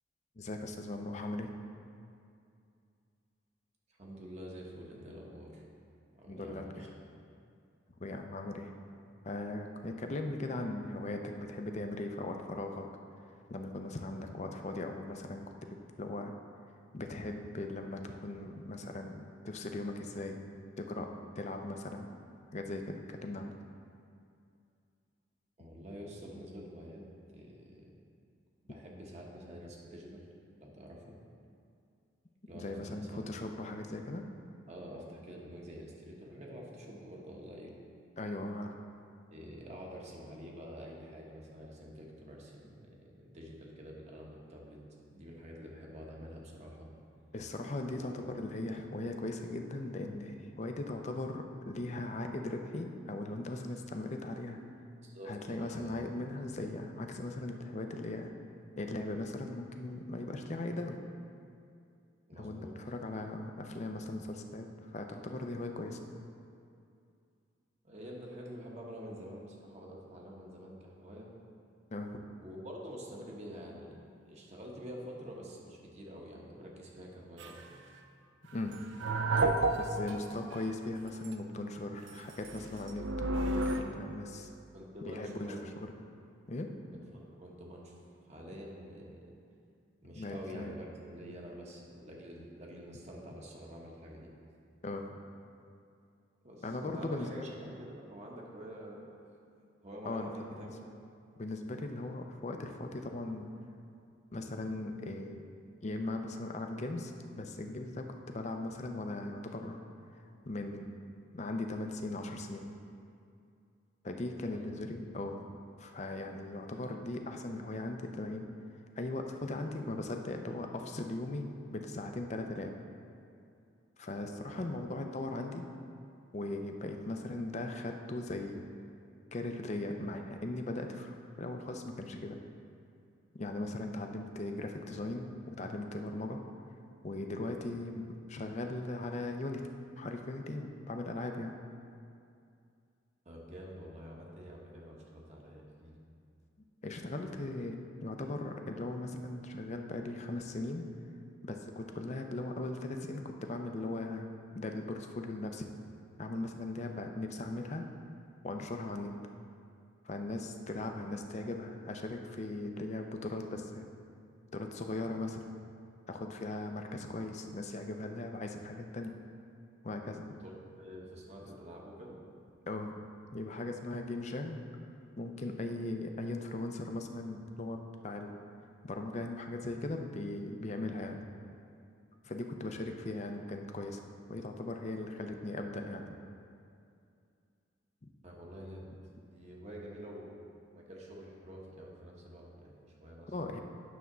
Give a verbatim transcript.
ازيك يا استاذ ممدوح عامل ايه؟ الحمد لله زي الفل. انت ايه الاخبار؟ الحمد لله بخير. ويا عم عامل ايه؟ آه كلمني كده عن هواياتك، بتحب تعمل ايه في اوقات فراغك لما يكون مثلا عندك وقت فاضي، او مثلا كنت بت- اللي هو بتحب لما تكون مثلا تفصل يومك ازاي؟ تقرأ، تلعب مثلا، حاجات زي كده، كلمنا عنها. والله يا اسطى بالنسبه للهوايات، آه، بحب ساعات مثلا الرسم ديجيتال لو تعرفه. لو انا زي افتح مثلا مثلا فوتوشوب وحاجات زي كده. اه افتح كده برنامج زي الستريتور، عارف لو فوتوشوب برضه او زيه. ايوه عارف. آه، اقعد ارسم عليه بقى اي حاجه، مثلا ارسم فيكتور، ارسم آه، ديجيتال كده بالقلم بالتابلت. دي من الحاجات اللي بحب اقعد اعملها بصراحه. الصراحة دي تعتبر اللي هي هواية كويسة جدا، لأن الهواية دي تعتبر ليها عائد ربحي، أو لو أنت مثلا استمريت عليها بالظبط هتلاقي اه. مثلا عائد منها، زي عكس مثلا الهوايات اللي هي اللعب مثلا، ممكن ما يبقاش ليه عائد أوي، أو إنك مظبوط. تتفرج على أفلام مثلا مسلسلات، فتعتبر دي هواية كويسة. هي من الحاجات اللي بحب اعملها من زمان بصراحه، وبدات اتعلمها من زمان كهوايه. اه. وبرضه مستمر بيها يعني، اشتغلت بيها فترة بس مش كتير قوي، يعني مركز فيها كهواية أكتر. أمم. بس مستواك كويس فيها مثلا، وبتنشر حاجات مثلا على النت وبتلاقي الناس كنت بيحبوا بنشر يشوفوا اه. شغل. إيه؟ من فترة كنت بنشر، حاليا آه، مش ما قوي يعني، ينفع. بنزل ليا أنا بس لأجل لأجل إن أستمتع بس وأنا بعمل الحاجة دي. اه. أنا بس أنت برضو عندك حاجة بالنسبة لي. شبه كده أو عندك هواية هواية اه معينة أنت بتحب بالنسبة تعملها؟ بالنسبة لي اللي هو في وقت الفاضي طبعا، مثلا إيه، يا إما مثلا ألعب جيمز، بس الجيمز ده كنت بلعب مثلا وأنا يعتبر من عندي تمن سنين عشر سنين. فدي كانت جامد. بالنسبة لي اه، فيعني يعتبر دي أحسن هواية عندي، اللي هو إيه، أي وقت فاضي عندي ما بصدق اللي هو أفصل يومي بالساعتين تلاتة لعب. فالصراحة الموضوع اتطور عندي، وبقيت مثلا ده خدته زي كارير ليا، مع إني بدأت في الأول خالص ما كانش كده. يعني مثلا اتعلمت جرافيك ديزاين واتعلمت برمجة، ودلوقتي شغال على يونيتي، محرك يونيتي، وبعمل ألعاب يعني. طب جامد والله. عملت إيه قبل كده، ولا اشتغلت على إيه؟ احكيلي. اشتغلت يعتبر اللي هو مثلا شغال بقالي خمس سنين، بس كنت كلها اللي هو أول ثلاث سنين كنت بعمل اللي هو ده البورتفوليو لنفسي، أعمل مثلا لعبة نفسي أعملها وأنشرها على النت، فالناس تلعبها، الناس تعجبها، أشارك في اللي هي بطولات، بس بطولات صغيرة مثلا، أخد فيها مركز كويس، الناس يعجبها اللعبة، عايزين حاجات تانية، وهكذا. بطولات في في صناعة الألعاب وكده؟ اه، يبقى حاجة اسمها جيم جام، ممكن أي أي انفلونسر مثلا اللي هو بتاع البرمجة يعني، وحاجات زي كده بي... بيعملها يعني. فدي كنت بشارك فيها يعني، وكانت كويسة، وهي تعتبر هي اللي خلتني أبدأ يعني. طيب والله جامد. دي هواية جميلة ومجال شغل حلو في كمان في نفس الوقت، يعني مش هواية اه، مثلا.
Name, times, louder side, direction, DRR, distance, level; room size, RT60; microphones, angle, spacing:
voice 1, 0.4-1.6 6.3-6.9 8.0-8.7 9.2-12.9 13.5-15.5 16.0-16.3 16.9-20.4 20.8-21.1 21.4-22.1 22.5-23.5 32.5-34.3 38.2-38.7 47.3-54.6 55.3-58.3 58.8-61.0 62.4-66.0 71.9-72.2 78.5-78.8 79.8-84.5 85.0-85.9 86.5-86.7 90.2-90.8 94.8-95.1 96.6-97.3 100.1-100.7 101.4-103.5 104.3-105.4 105.8-107.1 107.4-109.8 110.4-110.9 111.3-112.7 114.0-115.5 115.8-118.5 119.0-122.7 124.0-125.7 126.3-128.6 129.3-132.4 133.3-136.4 137.0-139.6 139.9-141.5 146.8-150.8 151.4-154.3 154.5-155.7 156.2-157.8 158.4-159.1 160.0-163.9 164.5-165.4 166.1-169.1 169.8-170.3 172.6-172.9 173.3-174.6 175.2-178.3 178.8-181.3 182.2-184.0 184.3-186.1 188.0-188.1 193.3-193.6, left 2 dB, 35° left, 4 dB, 0.5 m, -39 dB
voice 2, 4.0-5.6 6.1-7.0 25.6-27.0 27.3-27.9 28.6-30.3 30.6-31.2 32.5-33.3 34.7-37.7 39.3-44.8 45.1-46.9 47.9-48.0 55.0-56.0 56.3-56.4 62.3-62.7 67.8-71.3 72.4-77.5 84.7-85.7 86.8-88.0 88.2-89.3 90.0-94.3 96.4-99.2 99.8-100.7 114.2-114.7 124.2-124.6 143.2-146.0 170.4-170.5 170.8-172.2 188.2-188.9 189.2-190.5 190.7-193.3, equal, 35° right, -2 dB, 1.1 m, -48 dB
sound 1, 77.4-77.7 78.7-80.1 80.5-80.6 81.1-81.3 82.1-83.8, right 2 dB, 70° right, 0.5 m, -31 dB
9.4 x 3.5 x 6.1 m, 2.4 s
head